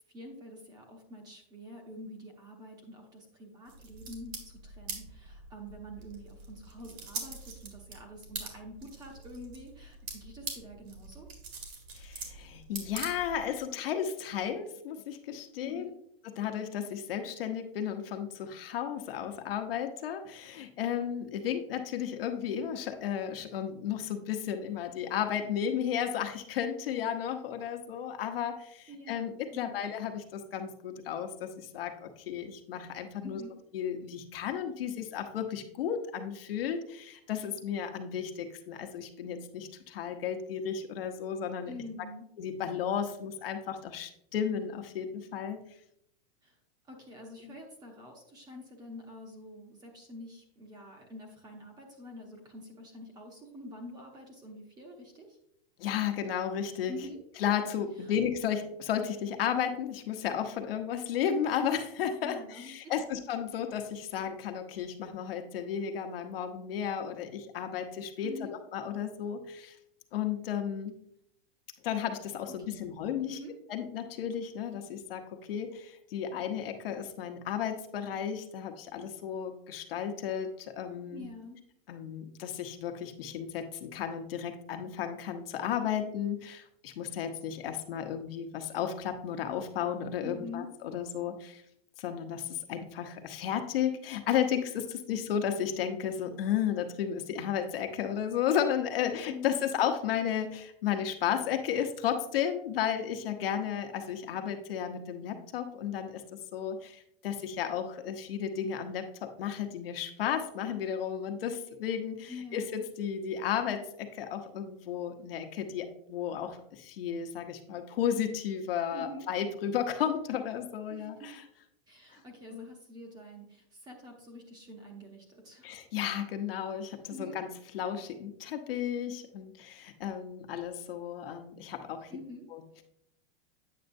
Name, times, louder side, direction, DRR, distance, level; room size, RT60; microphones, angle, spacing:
voice 1, 0.1-11.3 15.6-15.9 28.9-29.8 33.2-33.6 41.7-42.2 46.4-46.5 46.9-55.4 56.9-57.2 62.2-63.0 68.2-68.5 72.7-72.9 73.3-73.5 81.1-81.6 90.2-90.7 99.3-99.7 112.3-112.9 118.9-119.3 120.9-121.5 121.9-125.7 127.1-127.4 132.1-132.5, left 1 dB, 15° right, 2 dB, 0.8 m, -46 dB
sound 1, 3.7-13.6, right 4 dB, 85° right, 2.1 m, -44 dB
voice 2, 12.0-15.9 16.2-33.4 33.7-41.7 42.4-45.6 47.4-47.6 55.8-56.9 57.4-69.8 70.1-70.9 71.8-73.4 73.7-81.2 81.9-91.6 92.0-106.2 106.5-121.4 122.5-122.7 125.6-127.5 127.7-132.1 132.5-132.8, left 8 dB, 70° left, 6 dB, 1.0 m, -33 dB
8.5 x 6.5 x 2.6 m, 0.72 s
supercardioid pair, 165°, 30 cm